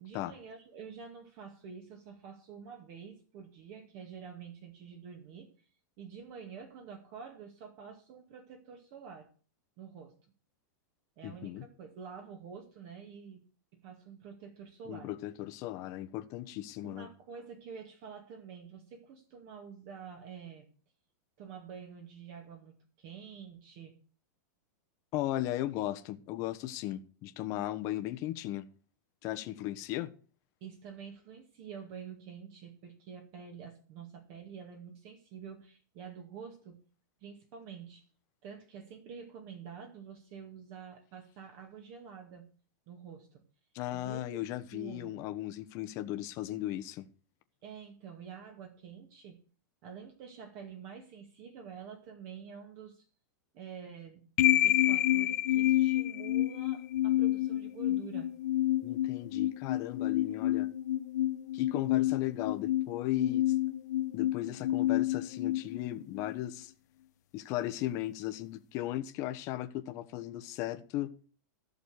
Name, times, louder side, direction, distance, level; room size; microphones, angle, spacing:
voice 1, 0.0-5.7 6.0-9.3 9.8-10.2 11.2-13.4 13.7-15.1 16.8-20.7 21.4-23.9 30.6-36.8 37.2-38.0 38.4-42.5 42.9-43.4 43.9-44.4 44.7-45.2 47.6-49.4 49.8-53.0 53.5-54.2 54.5-58.3, right 7 dB, 40° right, 2.2 m, -48 dB
voice 2, 11.2-11.6 14.9-17.1 25.1-28.7 29.2-30.1 43.7-47.1 58.8-60.7 61.5-63.4 64.1-66.7 67.3-71.1, left 14 dB, 30° left, 1.2 m, -36 dB
sound 1, 54.4-66.4, left 14 dB, 65° left, 0.9 m, -29 dB
15.0 x 6.7 x 6.5 m
supercardioid pair, 165°, 10 cm